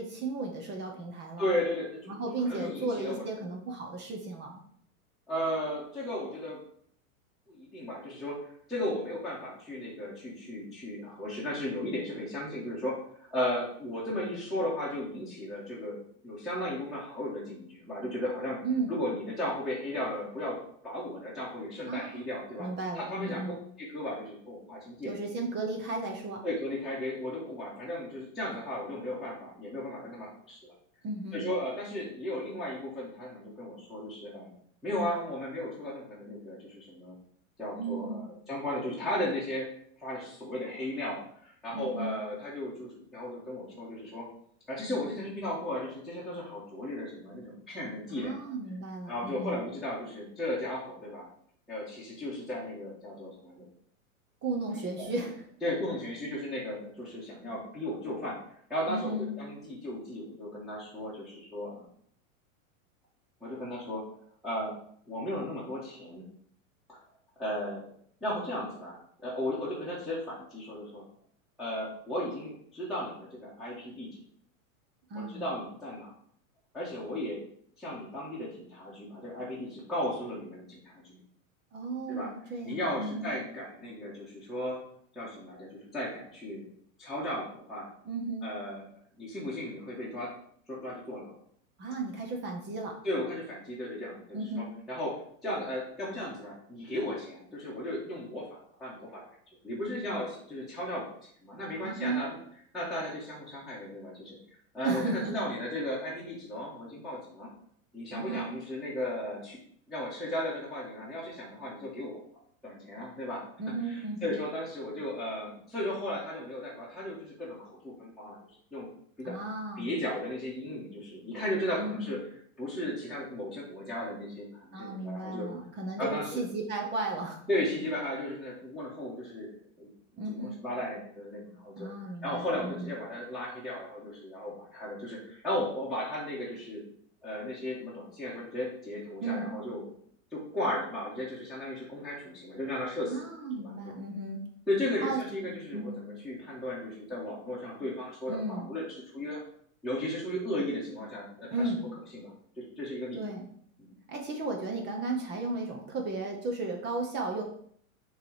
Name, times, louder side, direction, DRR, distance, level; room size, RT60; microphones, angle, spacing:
voice 1, 0.0-1.4 2.1-4.6 18.6-18.9 21.9-22.2 22.6-23.6 25.0-26.4 31.0-31.5 37.8-38.3 41.7-42.2 48.1-49.6 54.4-55.5 58.9-59.4 75.1-75.5 81.7-83.3 88.0-88.5 91.8-93.0 94.3-94.7 101.7-102.3 104.8-105.3 108.1-108.5 113.6-114.4 119.2-119.9 121.8-122.1 124.7-127.4 130.2-130.6 131.8-132.9 139.2-139.5 143.0-144.4 145.0-146.0 148.3-148.7 151.5-151.9 153.1-153.5 154.1-157.4, right 3 dB, 25° right, 2 dB, 1.0 m, -34 dB
voice 2, 1.4-2.1 2.4-3.2 5.3-6.6 7.5-8.4 8.7-18.6 18.9-20.6 20.8-22.7 22.9-25.1 26.4-30.7 31.3-34.5 34.8-37.1 37.6-39.7 40.0-44.3 44.7-48.3 49.1-51.3 51.7-53.6 55.0-55.1 55.6-61.9 63.4-64.0 64.4-64.8 65.1-66.2 66.9-67.0 67.4-67.9 68.2-69.0 69.2-71.0 71.6-74.2 75.1-76.1 76.7-77.4 77.8-81.2 82.1-82.3 82.6-84.8 85.1-86.7 87.0-87.9 88.4-88.9 89.2-90.3 90.7-91.3 93.0-99.3 99.6-101.1 101.4-102.4 102.7-104.4 104.7-107.5 107.9-109.6 109.9-112.2 112.6-113.4 113.9-118.4 118.7-118.9 119.2-119.4 119.8-122.2 122.6-125.5 126.0-126.4 127.5-129.9 130.3-131.9 132.2-136.8 137.2-139.8 140.3-143.1 143.6-143.9 144.7-148.9 149.1-149.4 149.8-151.5 152.1-152.3 152.6-153.2 153.8-153.9, left 1 dB, ahead, -10 dB, 1.6 m, -35 dB
6.6 x 3.3 x 4.9 m, 0.63 s
supercardioid pair, 140°, 42 cm